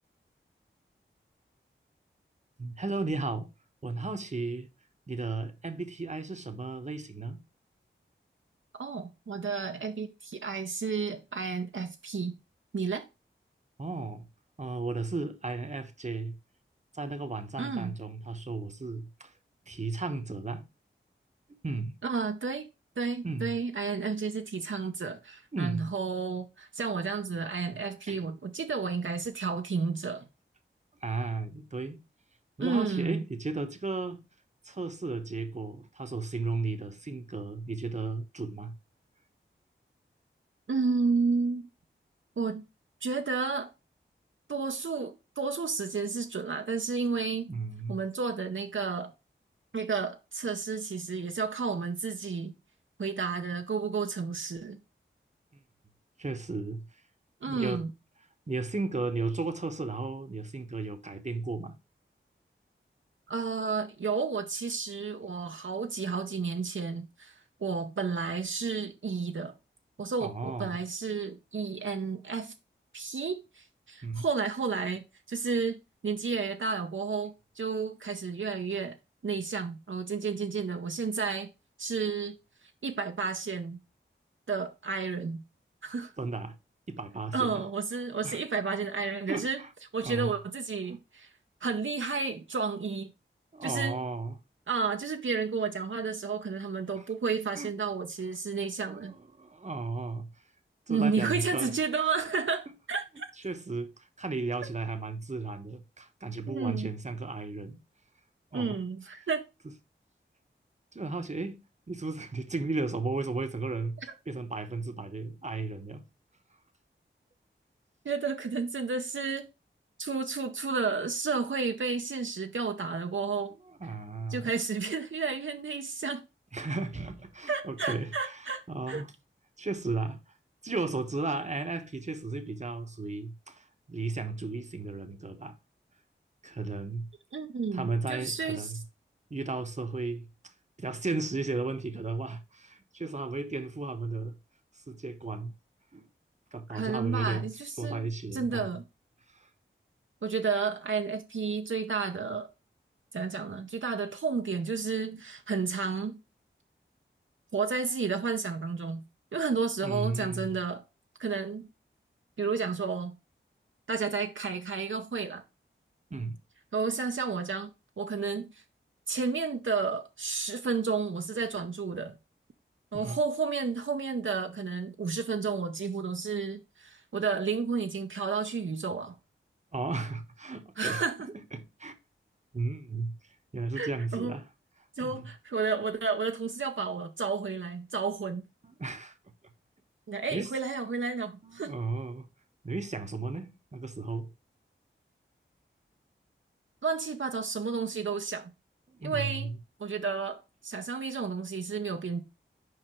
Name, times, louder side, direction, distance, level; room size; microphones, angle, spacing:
voice 1, 2.6-3.5 3.8-4.7 5.1-7.4 13.8-14.3 14.6-16.4 16.9-19.3 19.7-20.7 21.6-21.9 23.2-23.5 25.5-25.9 28.1-28.2 31.0-32.0 32.6-34.2 34.6-38.8 47.5-48.0 56.2-56.8 57.5-57.8 58.5-61.7 70.2-70.8 74.0-74.2 86.2-86.6 86.9-87.6 88.2-88.4 89.3-89.7 90.0-90.3 93.5-94.4 97.5-97.7 98.9-100.3 100.9-101.7 103.4-107.8 108.5-108.8 109.6-109.7 110.9-111.6 111.9-114.0 114.3-116.0 123.8-124.5 126.5-129.1 129.6-130.4 130.6-135.5 136.4-137.1 137.7-138.8 139.3-140.3 140.8-144.4 144.9-145.5 145.9-146.1 146.5-147.5 147.8-148.8 149.3-149.5 159.8-160.5 166.1-166.4 172.9-173.2 179.7-181.0 181.5-182.0 182.5-183.2 183.5-184.4 185.0-185.2 188.6-189.2 190.3-190.5 191.4-192.3 192.6-194.3 198.9-199.5, right 3 dB, 35° right, 0.9 m, -34 dB
voice 2, 8.7-12.4 12.7-13.1 17.6-17.9 22.0-22.7 23.0-30.3 32.6-33.2 40.7-41.6 42.4-42.6 43.0-43.7 44.5-47.5 47.9-49.1 49.7-52.5 53.0-54.8 57.4-57.9 63.3-69.5 70.0-72.5 72.9-79.0 79.2-81.5 81.8-82.4 82.8-83.8 84.5-85.4 85.8-86.1 87.3-89.6 89.9-91.3 91.6-93.1 93.6-94.0 94.7-99.1 100.9-103.3 106.5-106.9 108.5-109.4 118.0-119.5 120.0-123.5 124.3-126.2 127.5-128.6 128.9-129.0 137.3-138.8 146.7-148.8 150.2-152.5 153.1-156.2 157.5-159.0 159.3-160.8 161.2-161.7 162.4-163.1 163.9-165.4 166.7-167.7 168.0-168.6 169.1-172.1 172.9-179.2 180.8-181.3 183.8-184.3 185.0-188.4 190.1-191.7 196.8-198.5 199.0-199.5 199.8-202.2, right 5 dB, 70° right, 0.7 m, -32 dB
4.9 x 4.8 x 4.4 m
wide cardioid pair, 45°, 21 cm